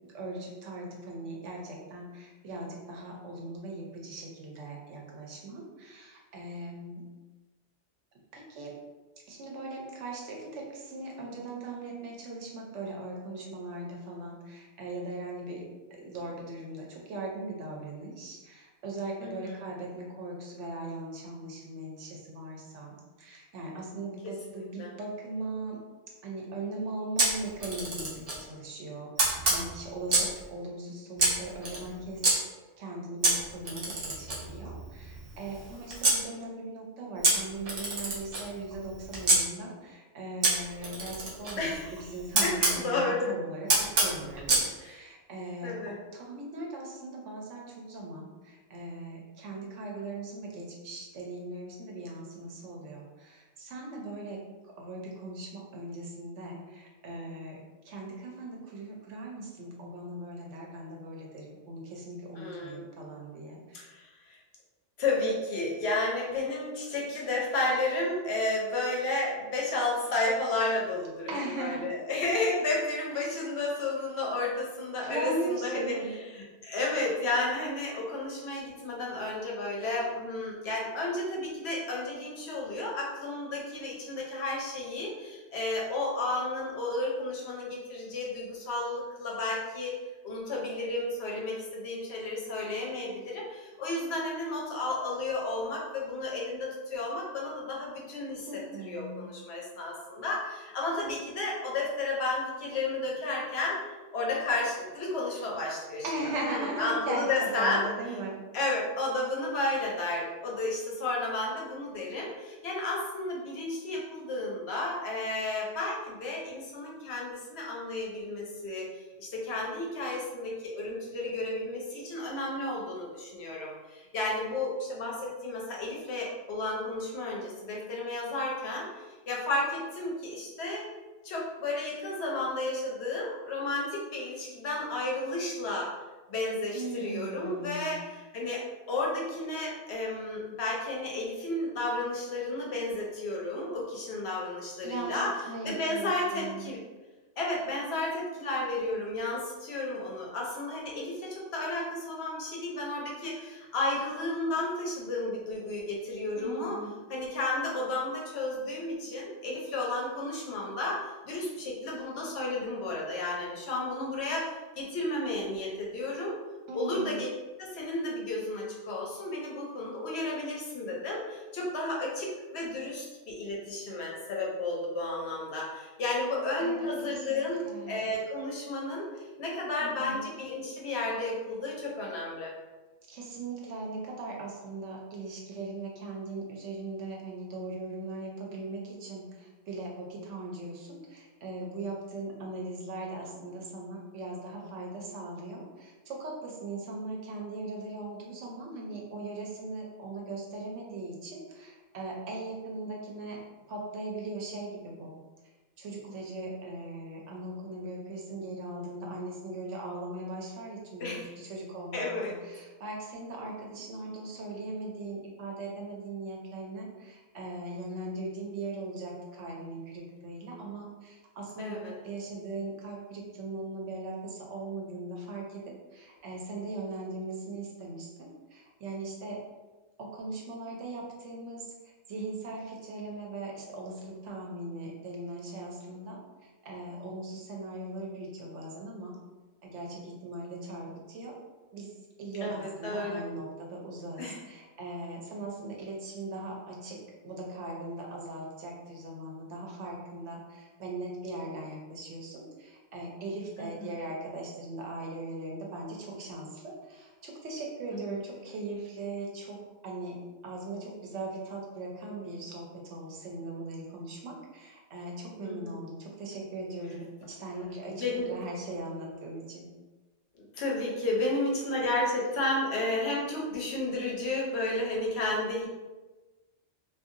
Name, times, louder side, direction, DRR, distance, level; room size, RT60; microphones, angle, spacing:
voice 1, 0.1-7.1 8.3-8.7 9.3-15.7 16.0-25.8 26.2-32.4 32.8-45.8 46.1-54.4 54.8-57.6 57.8-63.9 71.3-71.9 75.0-76.2 98.5-99.3 106.0-108.4 136.7-138.0 144.8-146.7 156.4-157.0 166.7-167.2 176.6-178.0 179.8-180.2 183.1-203.4 203.7-205.1 205.8-225.6 225.9-229.4 230.0-231.7 232.1-236.2 236.6-239.2 239.6-241.3 241.7-241.9 242.2-269.7, right 2 dB, 85° right, -1 dB, 1.0 m, -39 dB
voice 2, 19.2-19.6 24.2-24.9 41.6-41.9 42.4-43.3 44.8-45.1 45.6-46.0 62.4-62.8 63.7-64.4 65.0-76.0 76.3-89.9 90.2-106.0 106.4-107.9 108.5-118.9 119.2-130.9 131.2-135.9 136.3-145.3 145.6-146.8 147.4-156.8 157.1-166.4 166.7-167.3 167.6-182.5 211.0-211.2 211.9-212.4 221.6-221.9 242.4-243.3 244.2-244.4 253.6-254.0 257.9-258.2 265.4-265.8 267.9-268.3 270.3-275.7, left 2 dB, 70° left, -2 dB, 0.9 m, -32 dB
Camera, 27.2-28.4 29.2-30.4 31.2-32.3 33.2-36.2 37.2-39.4 40.4-42.8 43.7-44.7, right 2 dB, 60° right, 0.9 m, -28 dB
2.7 x 2.5 x 2.5 m, 1.2 s
omnidirectional pair, 1.2 m